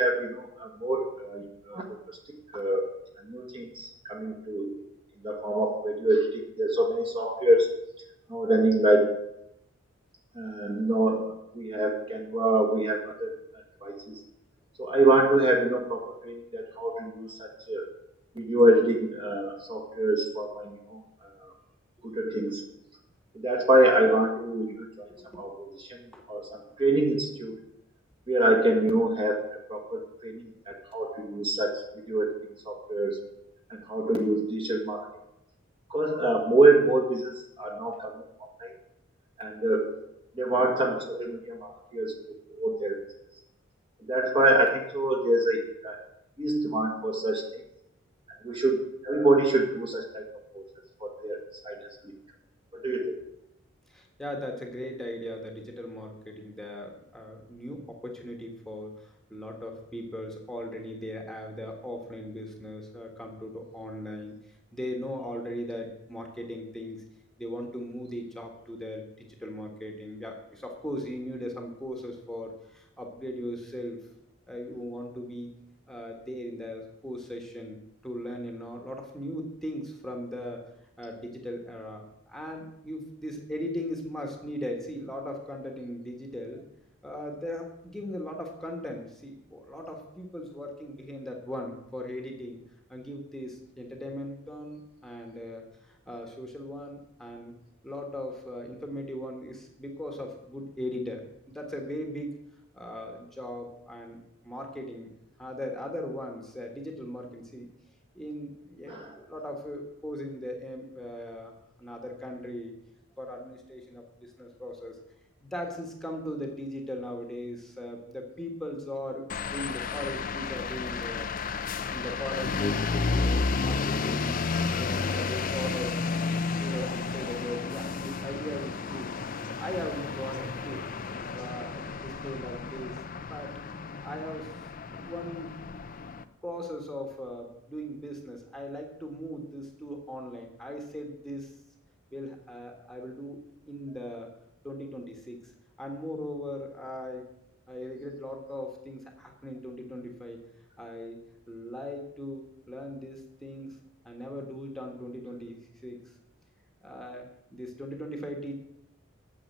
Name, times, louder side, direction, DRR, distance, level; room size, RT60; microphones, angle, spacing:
voice 1, 0.0-1.8 2.5-2.9 3.2-4.8 5.2-7.7 8.3-9.2 10.3-13.3 13.8-14.2 14.8-17.9 18.3-21.0 21.4-21.5 22.0-22.6 23.3-25.1 25.4-26.0 26.3-27.6 28.3-31.8 32.1-32.3 32.6-33.2 33.9-35.1 35.9-38.7 39.4-40.0 40.4-42.1 42.6-43.0 44.1-46.0 46.4-47.4 48.4-50.3 50.5-50.6 51.0-51.4 51.6-51.9 52.7-53.1 108.9-109.1, right 1 dB, 25° right, 1 dB, 1.6 m, -25 dB
voice 2, 25.1-25.4 26.1-26.3 53.9-64.3 64.7-67.0 67.4-74.0 74.5-75.5 75.9-77.8 78.0-80.6 81.0-86.6 87.0-92.6 92.9-97.5 97.8-102.3 102.7-104.2 104.4-105.1 105.4-107.7 108.1-112.7 113.2-115.0 115.4-121.3 121.9-124.4 124.7-126.0 126.6-129.1 129.6-133.5 134.0-135.5 136.2-141.5 142.1-143.4 143.7-144.3 144.6-145.4 145.8-147.3 147.7-150.4 150.8-151.2 151.5-153.7 154.0-156.0 156.8-158.5, left 1 dB, ahead, 1 dB, 1.5 m, -38 dB
sound 1, 119.3-136.2, left 4 dB, 45° left, 0.5 m, -32 dB
8.8 x 7.2 x 8.7 m, 0.82 s
head